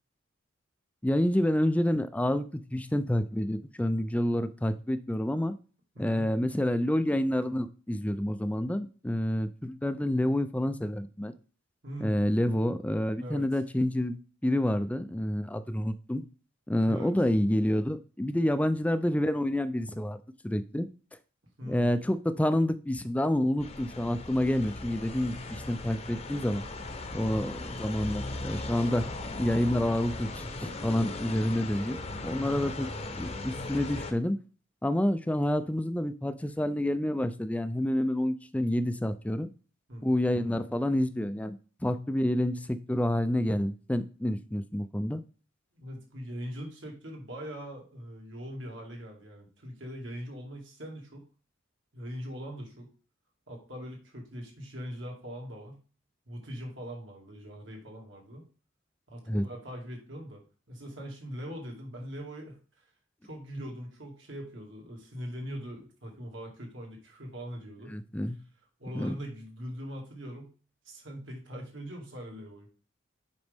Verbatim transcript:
Yayıncı ben önceden ağırlıklı Twitch'ten takip ediyordum. Şu an güncel olarak takip etmiyorum ama Hı hı. e, mesela LoL yayınlarını izliyordum o zaman da. E, Türklerden Levo'yu falan severdim ben. Hmm, E, Levo. E, bir tane daha evet. Challenger biri vardı. E, adını unuttum. E, o da Evet. iyi geliyordu. Bir de yabancılarda Riven oynayan birisi vardı sürekli. Hmm. E, çok da tanındık bir isimdi ama unuttum şu an aklıma gelmiyor. Çünkü dediğim gibi Twitch'ten takip ettiğim zaman o zamanlar. E, şu anda yayınlar ağırlıklı TikTok falan üzerine dönüyor. Onlara da pek üstüne düşmedim. Ama şu an hayatımızın da bir parçası haline gelmeye başladı. Yani hemen hemen on kişiden yedisi atıyorum. Hı Bu hı. yayınlar falan izliyor. Yani farklı bir eğlence sektörü haline geldi. Sen ne düşünüyorsun bu konuda? Evet, bu yayıncılık sektörü bayağı e, yoğun bir hale geldi yani. Türkiye'de yayıncı olmak isteyen de çok, yayıncı olan da çok. Hatta böyle kökleşmiş yayıncılar falan da var. Vıtıcın falan vardı, Jahre'yi falan vardı. Artık o Evet. kadar takip etmiyorum da. Mesela sen şimdi Levo dedin. Ben Levo'yu çok gülüyordum, çok şey yapıyordu, sinirleniyordu takımı falan kötü oyunda küfür falan ediyordu. Evet. Evet. Evet. Oralarında gü- güldüğümü hatırlıyorum. Sen pek takip ediyor musun hala Levo'yu?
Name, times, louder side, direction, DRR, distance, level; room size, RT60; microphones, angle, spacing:
voice 1, 1.0-5.6 6.0-11.3 12.0-16.2 16.7-20.2 20.4-20.9 21.6-26.6 27.1-29.0 29.4-32.9 33.2-34.4 34.8-39.5 40.0-41.5 41.8-45.2 59.3-59.4 67.9-68.4 68.9-69.2, left 1 dB, 5° left, 12 dB, 0.4 m, -28 dB
voice 2, 5.9-6.3 11.8-12.3 13.2-13.5 16.8-17.1 21.6-21.9 27.1-27.5 32.4-32.7 39.9-40.2 45.7-51.3 51.9-52.9 53.5-55.8 56.3-58.4 59.1-60.4 60.7-62.6 63.2-68.0 68.8-70.5 70.8-72.7, equal, 65° right, 0 dB, 2.3 m, -41 dB
sound 1, 23.6-34.1, left 2 dB, 30° left, 0.8 m, -38 dB
7.9 x 5.3 x 3.5 m, 0.38 s
head